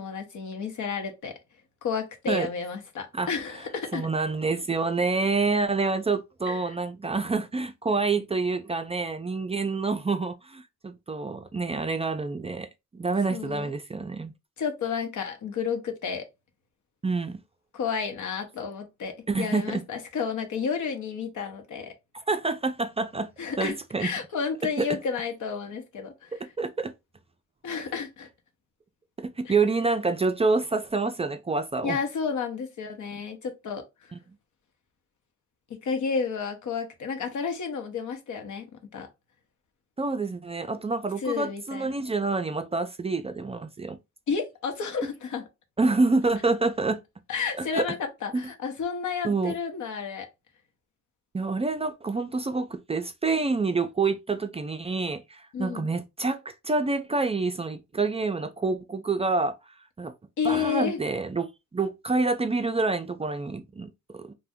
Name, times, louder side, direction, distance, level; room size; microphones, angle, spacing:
voice 1, 0.0-1.4 1.8-4.1 6.5-6.7 13.3-13.7 14.6-16.3 17.7-21.9 23.4-26.3 27.6-28.3 29.4-29.5 31.8-33.8 35.8-38.7 38.9-39.1 41.2-41.9 44.3-45.4 47.3-50.3 55.5-55.9 60.4-61.0, left 6 dB, 75° left, 0.8 m, -31 dB
voice 2, 3.9-12.7 12.9-14.3 17.0-17.4 19.3-19.8 22.3-23.3 23.6-24.1 24.8-24.9 26.3-26.9 29.2-32.0 34.1-34.2 40.0-44.0 45.8-47.0 47.6-47.9 49.2-49.5 51.3-59.5 60.0-60.1 60.4-64.3, right 3 dB, 20° right, 0.3 m, -27 dB
2.6 x 2.1 x 3.5 m
cardioid pair, 95°, 30 cm